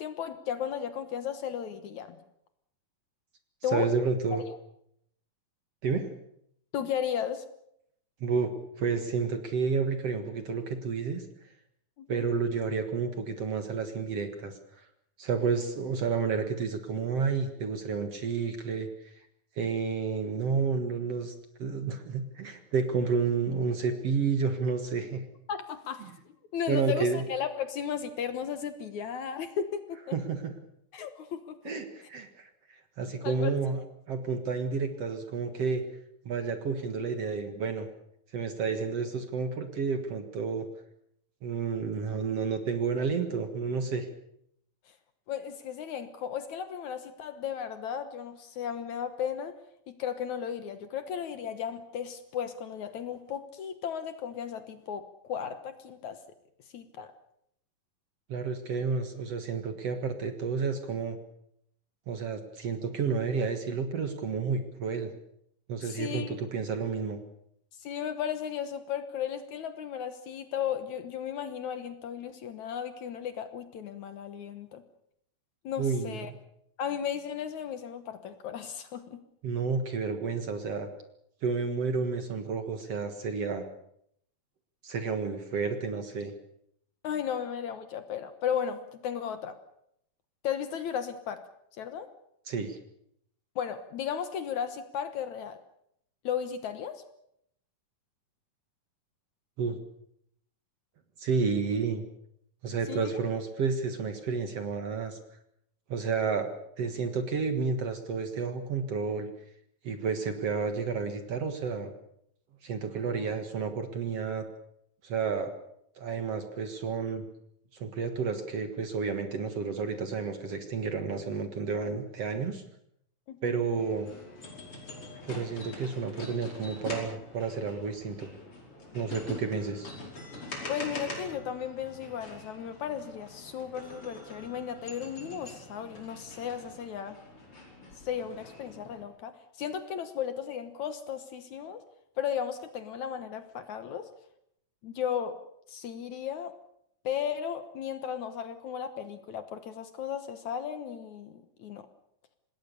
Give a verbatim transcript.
tiempo, ya cuando haya confianza, se lo diría. ¿Sabes de ¿Tú? ¿Qué harías? pronto? Dime. ¿Tú qué harías? Bu, pues siento que aplicaría un poquito lo que tú dices, pero lo llevaría como un poquito más a las indirectas. O sea, pues, o sea, la manera que tú dices, como, ay, te gustaría un chicle, eh, no, no, nos, te compro un, un cepillo, no sé. No, Bueno, ¿no te aunque, gustaría la próxima cita irnos a cepillar? así Algo como así. a punta de indirectas, es como que vaya cogiendo la idea de, bueno, se me está diciendo esto, es como porque de pronto mm, no, no, no tengo buen aliento, no, no sé. Pues es que sería incómodo. Es que la primera cita, de verdad, yo no sé, a mí me da pena y creo que no lo diría. Yo creo que lo diría ya después, cuando ya tengo un poquito más de confianza, tipo cuarta, quinta ci- cita. Claro, es que además, o sea, siento que aparte de todo, o sea, es como, o sea, siento que uno debería decirlo, pero es como muy cruel. No sé si de pronto tú Sí, piensas lo mismo. sí, me parecería súper cruel. Es que en la primera cita, o yo, yo me imagino a alguien todo ilusionado y que uno le diga, uy, tienes mal aliento. No Uy, sé. no, A mí me dicen eso y a mí se me parte el corazón. no, qué vergüenza, o sea, yo me muero, me sonrojo, o sea, sería, sería muy fuerte, no sé. Ay, no, me daría mucha pena. Pero bueno, te tengo otra. ¿Te has visto Jurassic Park, cierto? Sí. Bueno, digamos que Jurassic Park es real. ¿Lo visitarías? Uh, sí, o sea, de todas Sí. formas, pues es una experiencia más. O sea, te siento que mientras todo esté bajo control y pues se pueda llegar a visitar, o sea, siento que lo haría, es una oportunidad. O sea, además, pues son, son criaturas que pues obviamente nosotros ahorita sabemos que se extinguieron hace un montón de, añ- de años, Ujú. pero, pero siento que es una oportunidad como para, para hacer algo distinto. No sé tú qué pienses. Pues mira que yo también pienso igual, o sea, a mí me parecería súper, súper chévere. Imagínate ver un dinosaurio, no sé, o sea, sería, sería una experiencia re loca. Siento que los boletos serían costosísimos, pero digamos que tengo la manera de pagarlos. Yo sí iría, pero mientras no salga como la película, porque esas cosas se salen y, y no.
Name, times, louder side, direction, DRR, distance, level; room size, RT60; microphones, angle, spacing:
voice 1, 0.0-2.2 3.6-3.9 6.7-7.4 12.0-12.3 25.5-26.1 26.5-30.2 30.9-31.7 33.2-33.6 45.3-49.5 49.9-56.2 56.7-57.1 65.8-66.4 67.8-74.8 75.6-76.3 76.8-79.2 87.0-89.6 90.4-91.4 91.8-92.1 93.6-95.6 96.2-97.0 102.9-103.1 123.3-123.6 130.7-137.2 138.0-141.8 142.2-144.1 144.8-145.4 145.7-146.5 147.0-151.9, left 8 dB, 65° left, 10 dB, 2.3 m, -35 dB
voice 2, 3.7-4.4 5.8-6.1 8.2-8.5 8.8-11.2 12.1-14.9 15.2-19.1 19.6-21.3 21.6-25.2 26.0-26.1 26.7-27.2 30.1-30.5 31.6-33.8 34.1-35.8 36.3-37.9 38.3-40.7 41.4-44.1 58.3-61.2 62.1-65.1 65.7-67.2 75.8-76.4 79.4-80.9 81.4-83.7 84.8-86.3 92.5-92.8 99.6-99.8 101.2-102.0 102.6-105.2 105.9-106.5 106.8-109.3 109.8-111.9 112.6-114.5 115.0-115.5 116.0-117.2 117.7-122.6 123.4-124.1 125.2-128.3 128.9-129.9, right 5 dB, 50° right, 8 dB, 2.2 m, -31 dB
sound 1, 123.8-139.0, left 2 dB, 35° left, 5.6 m, -44 dB
26.0 x 20.0 x 6.9 m, 0.72 s
omnidirectional pair, 4.2 m